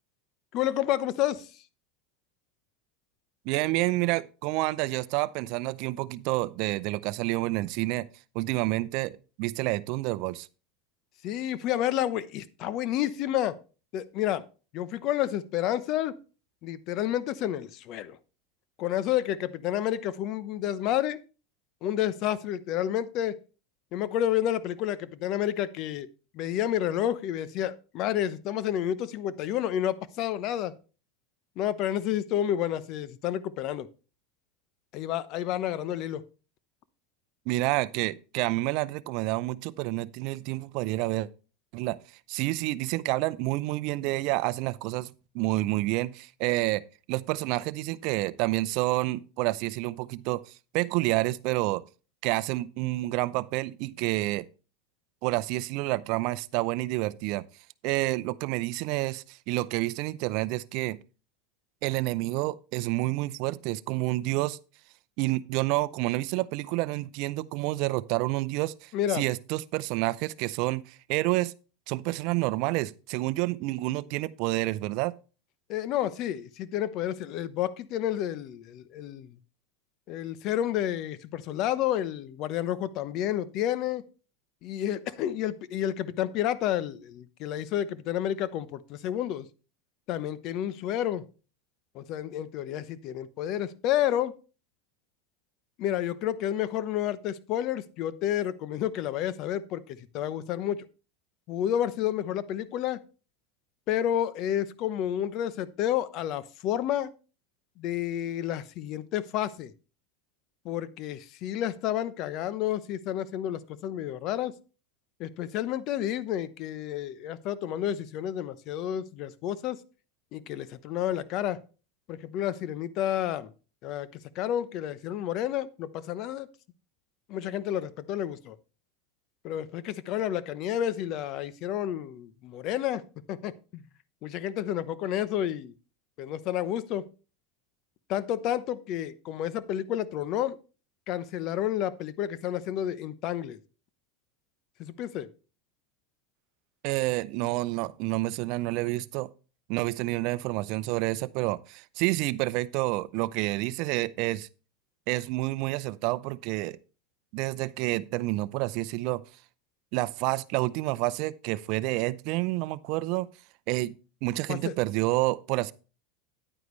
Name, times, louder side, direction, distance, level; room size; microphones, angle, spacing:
voice 1, 0.5-1.6 11.2-13.6 13.9-14.4 14.7-16.1 16.6-18.2 18.8-21.2 21.8-23.4 23.9-26.1 26.3-30.7 31.6-33.9 34.9-36.2 68.9-69.2 75.7-79.3 80.1-84.0 84.6-89.5 90.1-91.2 91.9-94.3 95.8-100.9 101.5-103.0 103.9-107.1 107.8-109.7 110.6-114.5 115.2-119.8 120.3-121.6 122.1-123.5 123.8-124.1 124.3-126.5 127.3-128.6 129.4-133.0 133.3-133.8 134.2-135.7 136.2-137.1 138.1-140.6 141.1-143.6 144.8-145.3 164.5-164.8, left 11 dB, 55° left, 0.9 m, -30 dB
voice 2, 3.5-8.1 8.3-9.1 9.4-10.5 37.5-41.3 41.7-42.0 42.3-45.1 45.3-46.8 47.1-51.8 52.2-54.4 55.2-57.4 57.8-61.0 61.8-64.6 65.2-71.5 71.9-75.1 146.8-149.3 149.7-154.5 155.1-156.8 157.3-159.2 159.9-163.3 163.7-163.9 164.2-165.7, right 19 dB, 60° right, 0.6 m, -29 dB
10.0 x 9.3 x 3.2 m
hypercardioid pair, 95°, 0 cm